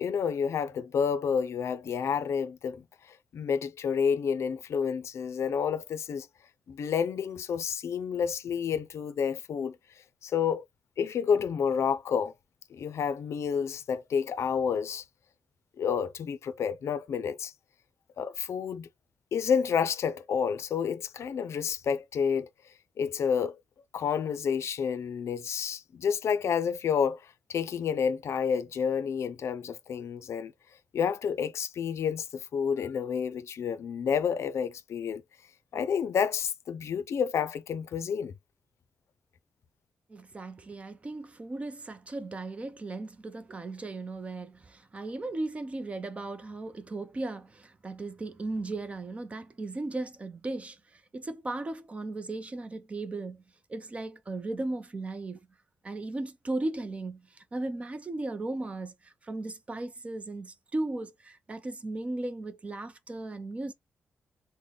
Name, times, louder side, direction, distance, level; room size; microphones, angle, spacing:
voice 1, 0.0-6.3 6.7-9.8 10.2-10.6 11.0-12.3 12.7-15.0 15.8-17.5 18.2-18.9 19.3-22.5 23.0-23.6 23.9-30.5 30.9-35.2 35.7-38.3, left 7 dB, 65° left, 0.5 m, -29 dB
voice 2, 40.1-53.4 53.7-55.4 55.8-63.7, right 2 dB, 25° right, 0.5 m, -36 dB
3.8 x 2.1 x 3.2 m
wide cardioid pair, 125°, 5 cm